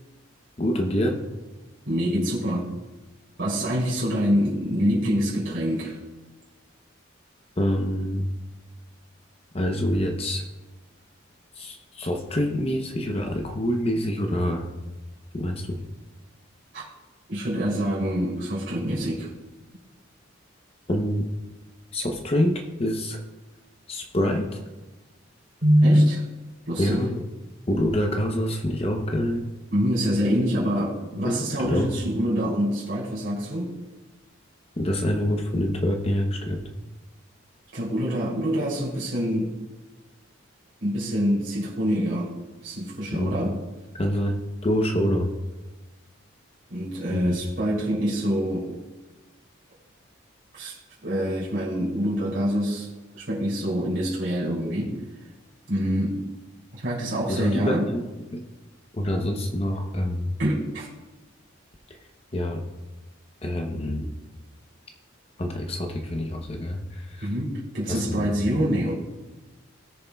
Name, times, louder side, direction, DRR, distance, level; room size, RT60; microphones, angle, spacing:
voice 1, 0.6-1.2 7.6-8.2 9.5-10.4 11.5-14.7 15.3-15.8 20.9-21.3 21.9-23.2 23.9-24.6 26.8-27.2 27.7-29.5 31.1-32.0 34.8-36.7 43.1-43.4 43.9-45.3 47.1-47.4 57.3-58.1 58.3-58.4 58.9-60.3 61.9-62.0 62.3-62.6 63.4-64.1 65.4-67.3 67.9-68.7, equal, 30° left, 3 dB, 0.8 m, -26 dB
voice 2, 1.8-2.7 3.4-6.0 16.7-16.8 17.3-19.3 25.6-26.2 26.7-27.0 29.7-33.7 37.7-39.5 40.8-42.3 42.6-43.6 46.7-48.7 50.5-50.7 51.0-52.9 53.1-54.9 55.7-56.2 56.7-57.9 60.4-60.9 67.2-68.9, equal, 60° right, -7 dB, 3.2 m, -25 dB
18.0 x 6.9 x 2.3 m, 1.2 s
head